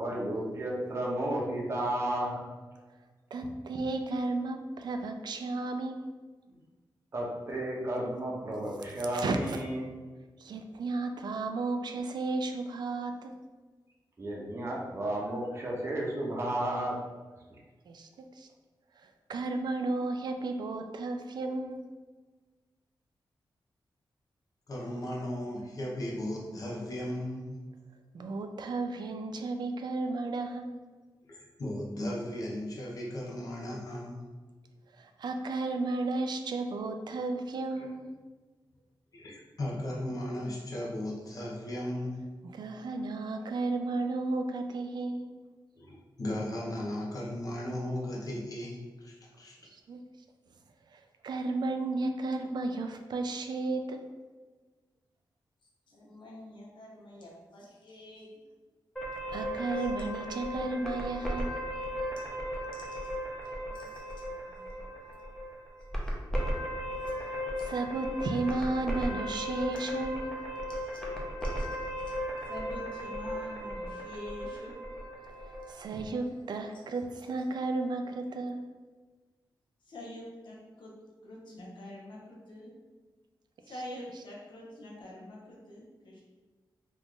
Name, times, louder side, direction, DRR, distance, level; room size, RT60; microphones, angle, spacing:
voice 1, 0.0-2.4 7.1-9.8 14.2-17.0, right 1 dB, 35° right, -3 dB, 0.7 m, -32 dB
voice 2, 3.3-6.1 9.1-9.4 10.4-13.4 17.9-18.5 19.0-21.9 28.1-30.8 35.0-38.1 42.5-45.3 49.7-50.0 50.9-54.0 59.3-61.5 67.3-70.4 75.2-78.7, right 3 dB, 60° right, 6 dB, 0.3 m, -33 dB
voice 3, 24.7-27.6 31.3-34.2 39.1-42.3 45.8-49.6, left 1 dB, 45° left, -3 dB, 0.7 m, -36 dB
voice 4, 55.9-58.4 59.7-59.8 62.9-63.0 63.3-65.3 70.7-71.0 71.6-71.9 72.5-74.7 79.9-80.9 81.2-82.7 83.6-86.2, left 1 dB, 70° left, -3 dB, 0.9 m, -46 dB
sound 1, 59.0-76.0, equal, 5° left, 0.6 m, -36 dB
3.0 x 2.4 x 3.6 m, 1.3 s
wide cardioid pair, 130°, 8 cm